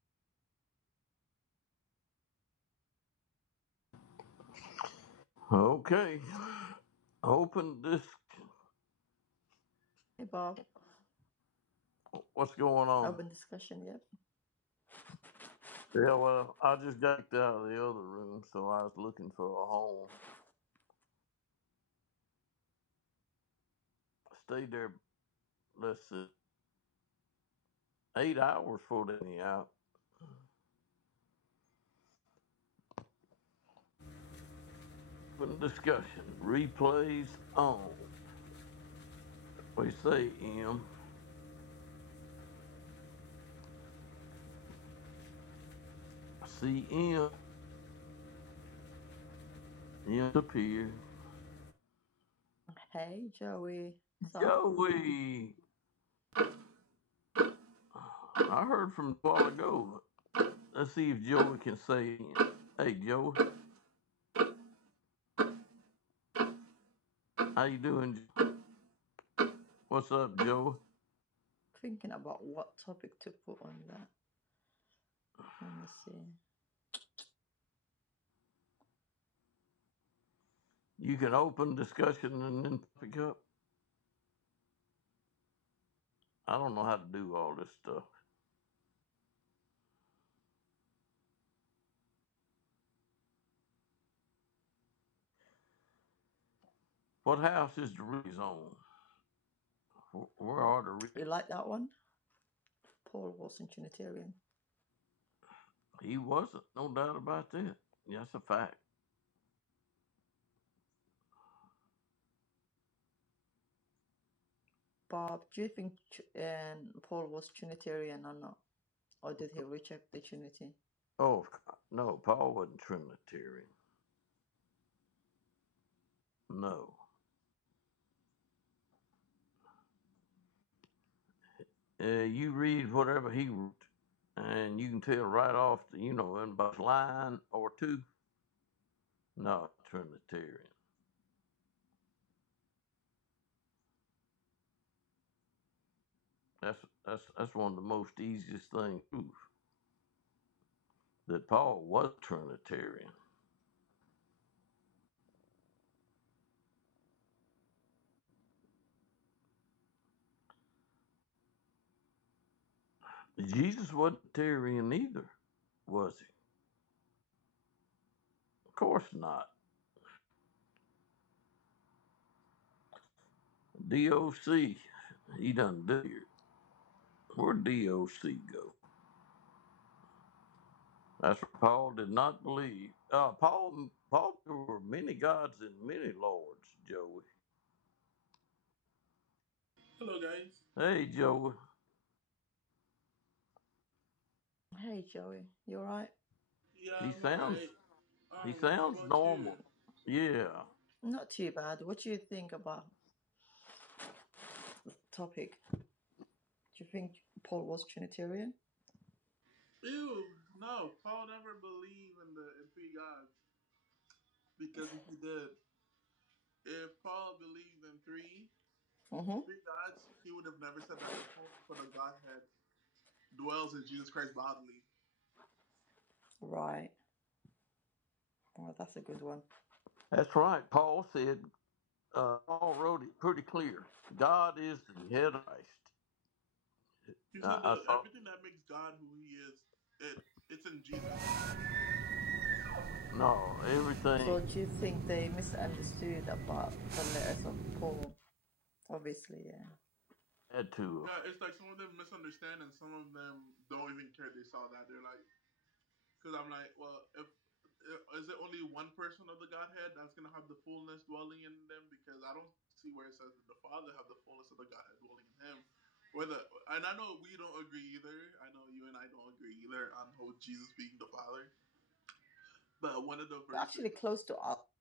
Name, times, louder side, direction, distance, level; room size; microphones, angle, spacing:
voice 1, 4.5-6.8 7.2-8.5 12.1-13.1 15.9-20.1 24.3-24.9 25.8-26.3 28.1-29.7 30.2-30.3 35.4-38.1 39.8-41.1 46.4-47.3 50.1-51.0 54.2-55.5 57.9-60.0 60.7-62.4 62.8-63.4 67.6-68.3 69.9-70.8 75.4-76.0 81.0-83.3 86.5-88.0 97.3-98.7 100.1-101.1 105.5-105.6 106.0-107.7 108.1-108.7 121.2-123.6 126.5-126.9 132.0-133.7 134.4-138.0 139.4-140.6 146.6-149.4 151.3-153.1 163.0-165.3 165.9-166.3 168.8-169.5 170.0-170.2 173.7-176.2 177.3-178.7 181.2-186.5 186.9-187.2 190.8-191.6 197.0-197.6 198.4-199.5 200.1-200.7 230.1-231.5 232.1-233.9 234.1-235.6 237.4-238.0 243.1-244.4 250.5-251.1, left 8 dB, 80° left, 0.3 m, -34 dB
voice 2, 10.2-10.6 10.9-11.0 13.0-14.0 14.9-16.0 20.1-20.4 52.7-53.9 54.3-54.5 71.8-74.1 75.6-76.4 101.2-101.9 103.1-104.3 115.1-118.5 119.2-120.7 194.7-196.1 201.0-202.9 203.5-205.8 206.7-207.1 207.4-208.5 214.7-215.0 219.1-219.4 220.9-221.4 221.7-221.8 225.4-225.5 226.4-226.9 228.5-229.6 232.7-232.8 234.0-234.1 235.0-235.1 244.2-248.1 248.9-249.8 273.5-274.5, left 1 dB, 10° left, 0.9 m, -44 dB
sound 1, 34.0-51.7, left 2 dB, 55° left, 1.4 m, -53 dB
Clock, 56.3-56.6 57.4-57.7 58.3-58.6 59.3-59.7 60.3-60.7 61.3-61.6 62.3-62.7 63.3-63.7 64.3-64.7 65.4-65.6 66.3-66.6 67.4-67.6 68.4-68.7 69.4-69.6 70.4-70.6, right 3 dB, 80° right, 1.2 m, -32 dB
voice 3, 189.8-190.6 196.7-197.7 198.3-199.6 200.0-200.1 209.5-213.3 214.6-215.5 216.6-218.5 219.5-222.4 223.3-224.8 237.3-239.5 240.0-240.2 240.5-241.4 241.8-241.9 251.0-255.2 256.2-257.3 257.8-262.5 262.8-263.3 263.6-265.6 266.0-271.5 272.1-273.9, right 3 dB, 60° right, 1.4 m, -47 dB
sound 2, 240.9-248.1, right 5 dB, 45° right, 0.5 m, -40 dB
13.5 x 5.2 x 2.8 m
head